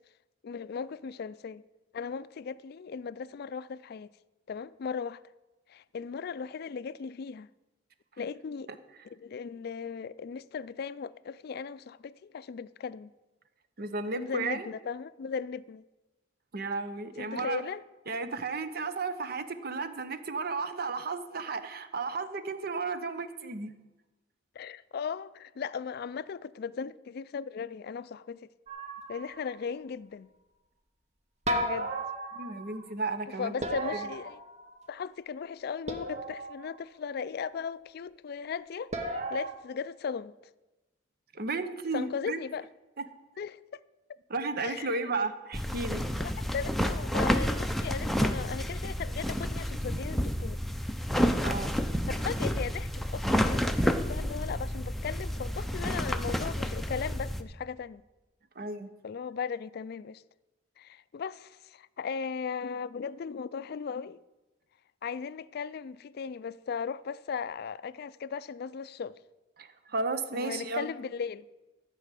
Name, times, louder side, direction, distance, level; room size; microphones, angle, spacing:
voice 1, 0.4-1.6 1.9-4.1 4.5-5.2 5.7-7.5 8.2-8.7 9.1-13.1 14.2-15.8 17.2-17.8 24.5-28.5 29.1-30.3 31.5-31.9 33.4-34.4 34.9-40.3 41.9-42.7 43.4-43.8 44.6-45.1 46.2-50.6 52.1-58.0 59.0-60.2 60.8-64.2 65.0-69.2 70.3-71.4, left 6 dB, 55° left, 0.4 m, -37 dB
voice 2, 13.8-14.7 16.5-17.6 18.1-23.7 32.3-33.5 33.9-34.1 41.3-42.4 44.3-46.0 51.4-51.7 58.6-58.9 69.6-70.9, right 3 dB, 55° right, 0.8 m, -33 dB
sound 1, 28.7-29.6 31.5-32.8 33.6-34.9 35.9-36.7 38.9-39.5, right 1 dB, 40° right, 1.1 m, -35 dB
sound 2, 45.5-57.4, equal, ahead, 0.5 m, -30 dB
13.5 x 5.0 x 8.2 m
head